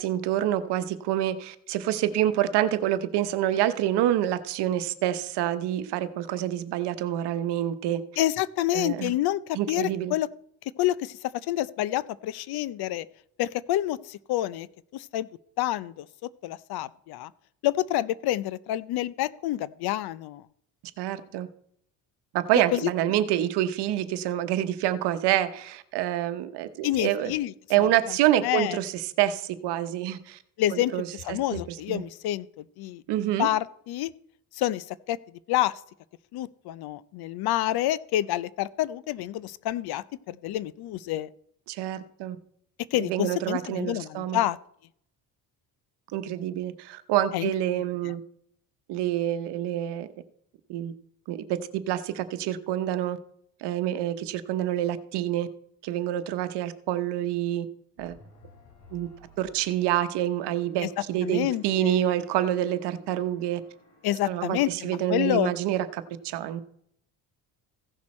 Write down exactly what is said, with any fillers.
intorno quasi come se fosse più importante quello che pensano gli altri e non l'azione stessa di fare qualcosa di sbagliato moralmente. Esattamente, il Ehm, non capire che incredibile. quello che quello che si sta facendo è sbagliato a prescindere, perché quel mozzicone che tu stai buttando sotto la sabbia, lo potrebbe prendere tra il nel becco un gabbiano. Certo. Ma poi È anche così che banalmente i tuoi figli che sono magari di fianco a te, ehm, è I miei figli che è sono di fianco a un'azione contro me. se stessi quasi, L'esempio contro più se stessi le famoso che io mi persone. sento di Mh-mh. farti, sono i sacchetti di plastica che fluttuano nel mare, che dalle tartarughe vengono scambiati per delle meduse Certo, e che e di vengono conseguenza trovati nello vengono stomaco. mangiati. Incredibile. O È anche le incredibile. mhmm, le le i i pezzi di plastica che circondano ehm, me che circondano le lattine, che vengono trovati al collo di ehm, mhmm, attorcigliati ai m ai becchi dei delfini o Esattamente. al collo delle tartarughe. Sono a volte Esattamente, si ma vedono delle quello immagini raccapriccianti.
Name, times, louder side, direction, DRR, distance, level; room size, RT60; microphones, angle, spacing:
voice 1, 0.0-8.0 8.7-9.1 9.5-10.1 21.0-21.5 22.3-27.3 27.7-30.4 30.7-32.0 33.1-33.5 41.7-42.4 42.9-44.4 46.1-48.2 48.9-50.1 50.7-50.9 51.3-53.2 53.6-55.5 55.8-57.7 58.0-58.2 58.9-59.1 59.4-63.6 64.3-66.7, right 12 dB, 80° right, 11 dB, 1.0 m, -27 dB
voice 2, 8.2-10.3 10.8-13.1 13.4-14.7 14.9-15.3 15.6-16.1 16.4-17.3 17.6-20.4 22.7-22.8 26.8-27.5 27.8-27.9 28.4-28.8 30.6-30.9 31.2-33.0 33.4-34.1 34.5-35.2 35.5-35.8 36.3-41.3 42.9-44.6 47.3-47.5 48.0-48.1 60.8-60.9 61.2-62.0 64.0-65.5, left 14 dB, 65° left, 19 dB, 0.6 m, -28 dB
sound 1, 58.0-64.2, left 2 dB, 85° left, 3.7 m, -55 dB
15.5 x 6.2 x 4.3 m, 0.69 s
cardioid pair, 105°, 40 cm